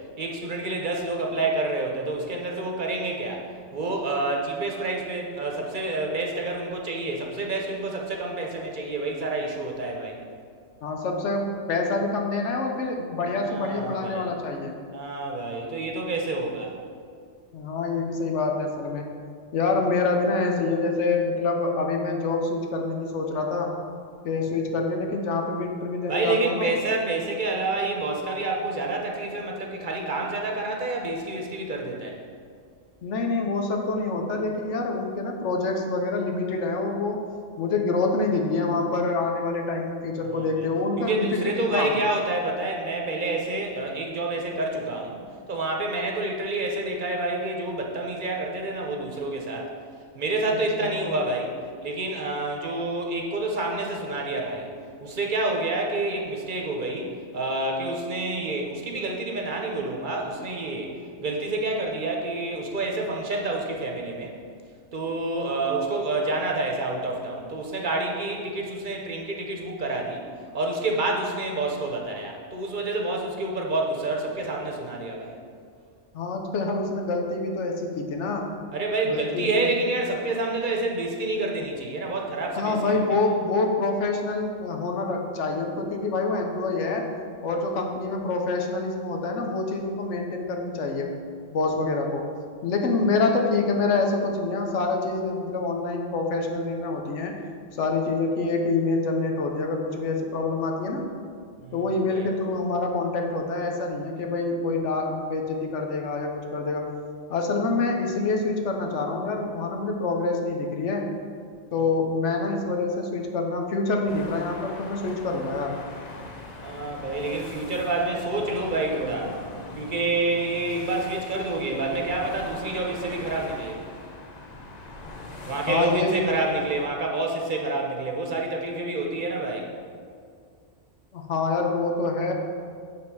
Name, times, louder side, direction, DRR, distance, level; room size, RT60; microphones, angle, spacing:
voice 1, 0.2-3.4 3.7-10.2 13.4-14.3 14.9-16.7 26.1-32.2 40.3-40.7 41.0-45.2 45.5-49.7 50.1-54.7 55.0-60.9 61.2-64.3 64.9-70.2 70.5-75.4 78.7-82.8 101.6-101.7 102.1-102.3 116.6-119.3 119.7-123.8 125.5-129.7, right 2 dB, 45° right, 0 dB, 0.9 m, -28 dB
voice 2, 10.8-14.8 17.5-19.1 19.5-23.7 24.2-26.7 33.0-37.2 37.6-42.0 50.5-50.9 76.1-78.5 79.1-79.7 82.6-87.0 87.4-91.2 91.5-92.3 92.6-97.5 97.8-101.1 101.7-106.9 107.3-111.1 111.7-115.8 125.7-126.2 131.1-132.3, left 3 dB, 80° left, 2 dB, 1.1 m, -26 dB
sound 1, 114.1-126.9, left 2 dB, 40° left, 0.8 m, -41 dB
7.8 x 3.6 x 5.9 m, 2.2 s
omnidirectional pair, 1.2 m